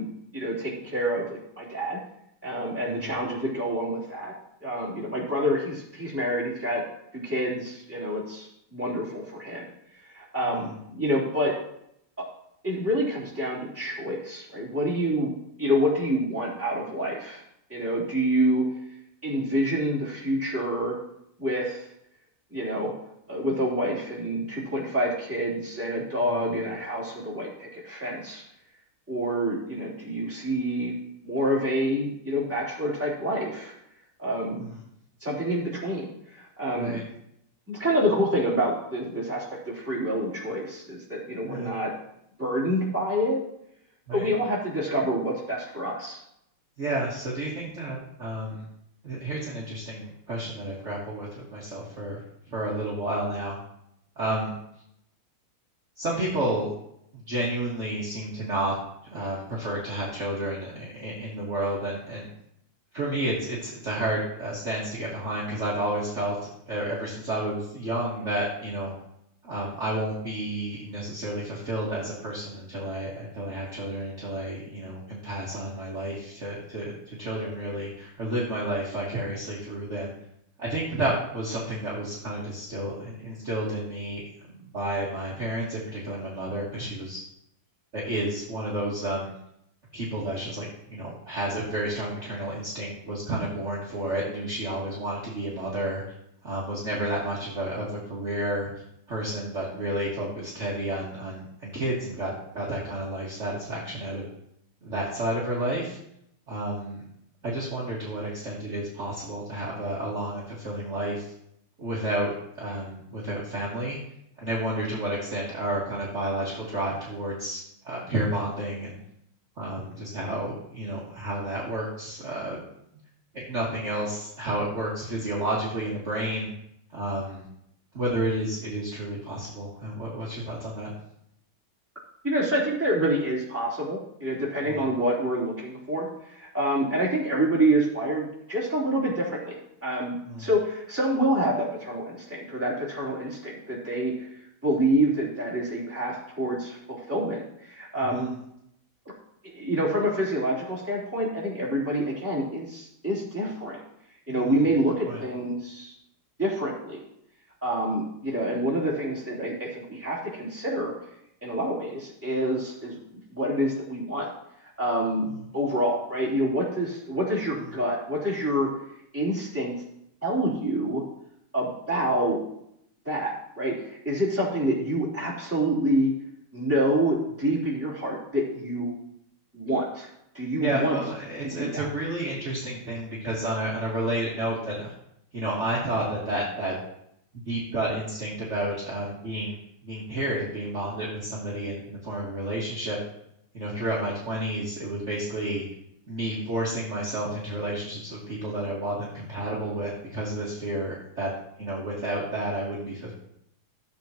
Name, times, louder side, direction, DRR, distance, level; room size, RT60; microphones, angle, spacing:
voice 1, 0.0-2.0 2.4-4.3 4.6-6.8 7.1-9.6 10.1-11.5 12.2-12.3 12.6-15.3 15.6-17.4 17.7-18.6 19.2-21.0 21.4-21.8 22.5-22.9 23.3-28.4 29.1-30.9 31.2-33.7 34.2-34.6 35.2-36.0 36.3-37.0 37.7-41.9 42.4-43.4 44.1-46.2 132.2-139.5 139.8-144.1 144.6-148.3 149.4-153.8 154.3-155.9 156.4-157.0 157.6-160.9 161.4-163.0 163.3-164.3 164.8-165.3 165.5-168.7 169.1-169.7 170.2-171.0 171.5-172.4 173.0-176.1 176.5-178.9 179.5-180.1 180.3-181.0 181.4-181.8, right 1 dB, 5° right, -7 dB, 3.2 m, -27 dB
voice 2, 46.8-48.7 49.0-52.2 52.5-53.6 54.2-54.5 56.0-56.7 57.1-58.7 59.1-62.3 62.9-68.9 69.4-80.1 80.6-87.2 87.9-89.3 89.9-96.0 96.4-98.7 99.1-104.3 104.8-106.0 106.5-107.0 107.4-111.3 111.8-114.0 114.4-119.0 119.6-122.6 123.3-126.5 126.9-127.4 127.9-130.9 134.7-134.8 140.3-140.5 148.1-148.3 154.3-154.6 155.1-155.2 167.5-167.6 180.6-184.9 185.3-186.8 187.3-189.6 189.8-193.0 193.5-195.7 196.1-201.3 201.6-203.1, right 1 dB, 35° right, -6 dB, 2.0 m, -31 dB
15.0 x 7.5 x 3.0 m, 0.76 s
omnidirectional pair, 2.4 m